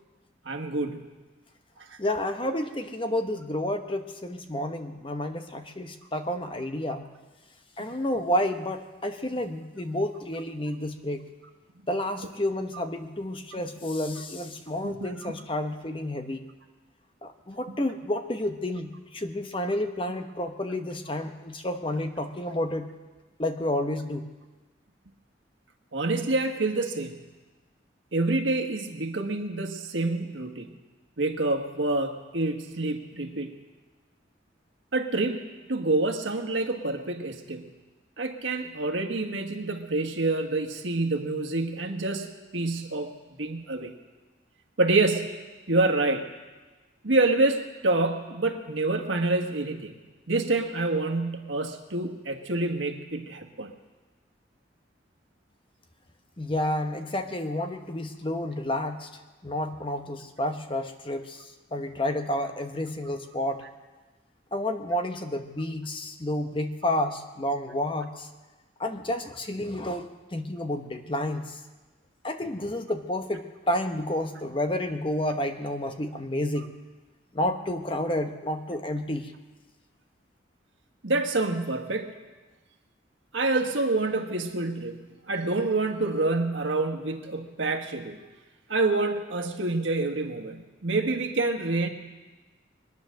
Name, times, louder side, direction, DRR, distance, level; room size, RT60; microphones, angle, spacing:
voice 1, 0.4-1.0 14.8-15.3 25.9-27.2 28.1-30.7 31.2-33.5 34.9-35.4 35.7-37.6 38.2-43.1 43.4-43.9 44.8-45.4 45.7-46.3 47.0-49.9 50.3-53.7 81.0-82.1 83.3-88.2 88.7-91.9, right 2 dB, 90° right, 4 dB, 1.5 m, -27 dB
voice 2, 2.0-7.1 7.8-11.2 11.9-16.5 17.2-22.9 23.4-24.3 56.4-59.1 59.4-61.4 61.7-63.6 64.5-68.3 68.8-71.6 72.2-76.8 77.3-79.3, left 1 dB, 25° left, 7 dB, 0.9 m, -30 dB
22.0 x 9.7 x 6.5 m, 1.2 s
head